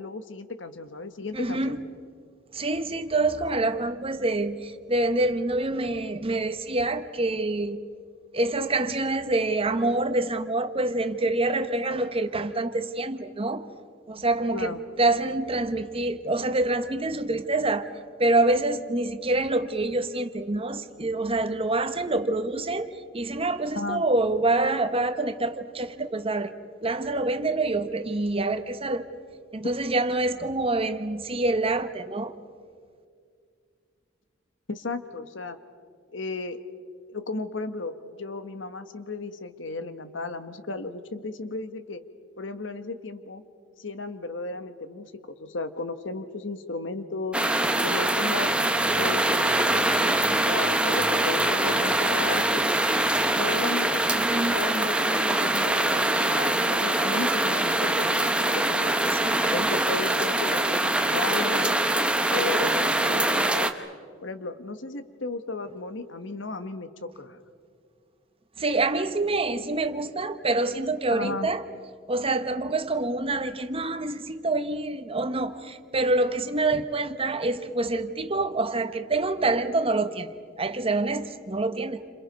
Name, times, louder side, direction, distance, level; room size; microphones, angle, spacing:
voice 1, 0.0-1.8 14.5-14.8 23.8-24.0 34.7-35.6 36.1-36.6 37.1-42.0 42.4-43.4 43.8-47.4 47.8-48.5 48.9-52.7 53.3-59.0 59.5-61.9 62.3-63.7 64.2-67.4 71.1-71.5, left 3 dB, 70° left, 1.3 m, -35 dB
voice 2, 1.3-1.8 2.5-7.8 8.3-13.7 14.1-17.9 18.2-26.5 26.8-29.1 29.5-32.3 54.1-54.7 59.1-59.7 68.6-71.6 72.1-80.3 80.6-82.0, right 2 dB, 30° right, 1.1 m, -26 dB
sound 1, 47.3-63.7, right 1 dB, 5° right, 1.0 m, -23 dB
28.5 x 27.0 x 5.3 m
head